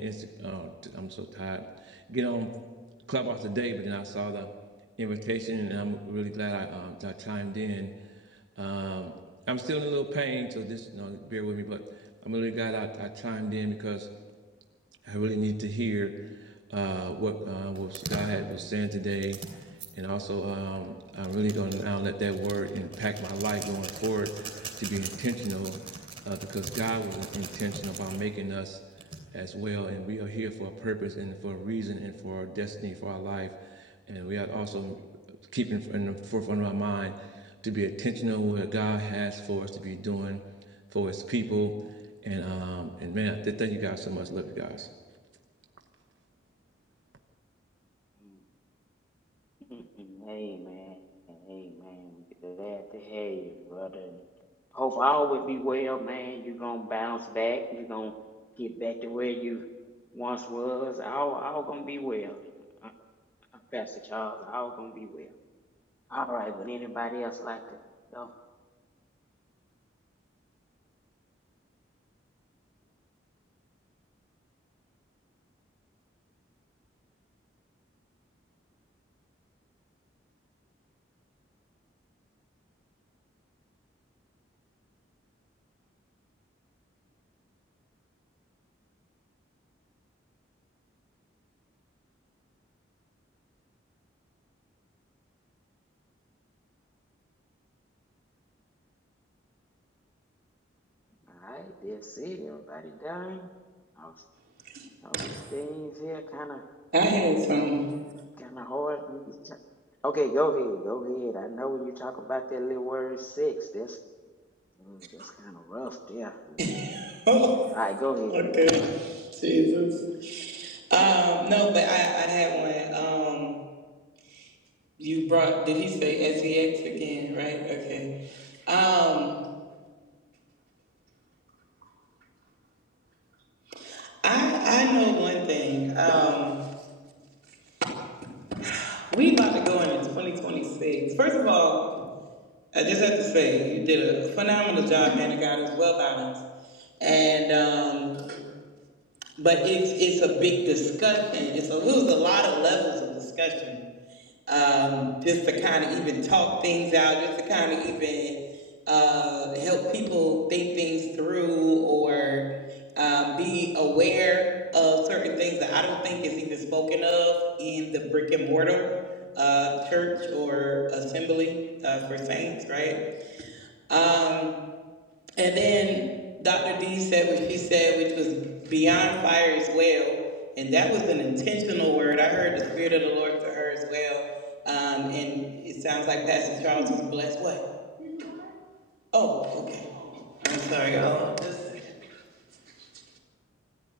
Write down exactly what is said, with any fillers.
Uh, I'm so tired. Get on Clubhouse today, but then I saw the invitation, and I'm really glad I, um, I chimed in. Um, I'm still in a little pain, so just you know, bear with me. But I'm really glad I, I chimed in because I really need to hear uh, what uh, what Scott had was saying today, and also um, I'm really going to now let that word impact my life going forward to be intentional, uh, because God was intentional about making us as well, and we are here for a purpose and for a reason and for a destiny for our life, and we are also keeping in the forefront of our mind to be intentional with what God has for us to be doing for His people, and um, and man, thank you guys so much. Love you guys. Amen. Amen. Glad to have you, brother. Hope all will be well, man. You're gonna bounce back. You're gonna get back to where you once was. All, all gonna be well. Uh, Pastor Charles, all gonna be well. All right, would anybody else like to go? That's it. Everybody done? All these things here kind of. I had some. Kind of hard. Okay, go ahead. Go ahead. I know when you talk about that little word six, that's that's kind of rough there. All right, go ahead. Okay. Jesus. Um, no, but I, I had one. Um, you brought. Did he say S E X again? Right. Okay. Um. I, I know one thing. Um, we about to go into twenty twenty-six. First of all, I just have to say, you did a phenomenal job, man. God is well balanced. And, um, but it's it's a big discussion. It's a, it was a lot of levels of discussion. Um, just to kind of even talk things out, just to kind of even uh, help people think things through, or Um, be aware of certain things that I don't think is even spoken of in the brick and mortar uh, church or assembly uh, for saints, right? Um, and then Doctor D said what she said, which was beyond fire as well, and that was an intentional word. I heard the Spirit of the Lord to her as well, um, and it sounds like Pastor Charles was blessed. What? Oh, okay. I'm sorry, y'all. Just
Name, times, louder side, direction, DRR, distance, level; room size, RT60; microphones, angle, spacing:
voice 1, 0.0-2.5 3.1-4.5 5.0-9.2 9.5-14.1 15.0-25.8 26.2-28.8 29.3-40.4 40.7-44.9, right 2 dB, 80° right, 6 dB, 1.1 m, -32 dB
sound 1, 17.8-19.9 20.7-28.2 29.0-29.5, right 4 dB, 30° right, 2.9 m, -40 dB
voice 2, 49.7-51.0 51.3-54.2 54.7-58.1 58.6-59.7 60.1-62.4 62.8-62.9 63.7-65.3 66.1-67.8 68.1-68.3 101.3-103.5 104.0-104.1 105.0-106.6 108.4-109.6 110.0-114.0 114.8-116.6 117.7-118.5 118.8-118.9, equal, 10° left, 6 dB, 1.0 m, -33 dB
voice 3, 106.9-107.9 116.6-117.8 118.3-123.6 125.0-129.4 133.7-136.7 137.8-137.9 138.5-141.9 142.7-146.3 147.0-148.5 149.4-153.8 154.5-158.4 158.9-162.6 163.0-168.9 169.4-171.6 171.8-173.0 173.3-174.5 175.4-176.1 176.4-180.2 180.6-184.2 184.7-187.6 188.0-188.5 189.1-192.2, right 1 dB, 50° right, 0 dB, 4.0 m, -24 dB
25.0 x 14.5 x 8.2 m, 1.4 s
head